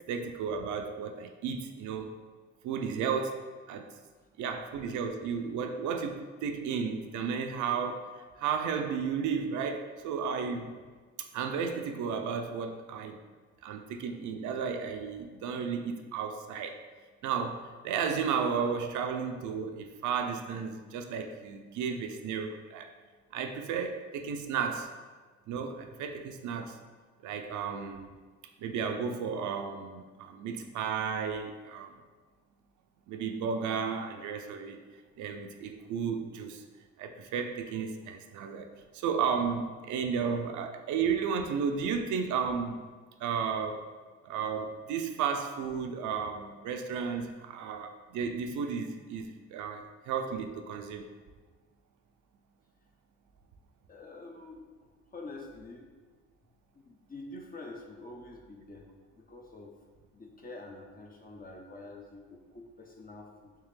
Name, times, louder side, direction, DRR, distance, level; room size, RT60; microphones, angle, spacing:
voice 1, 0.1-2.1 2.6-3.4 3.7-3.9 4.4-10.8 11.2-13.2 13.6-16.8 17.2-22.9 23.3-24.9 25.5-26.8 27.2-28.1 28.6-31.9 33.1-34.8 35.2-36.6 37.0-38.7 38.9-42.8 43.2-43.9 44.2-51.1, right 6 dB, 70° right, 6 dB, 0.5 m, -33 dB
voice 2, 53.9-54.6 55.1-55.9 56.7-59.7 60.1-63.5, left 2 dB, 30° left, 1 dB, 0.6 m, -47 dB
3.3 x 3.2 x 3.2 m, 1.4 s
supercardioid pair, 65°, 31 cm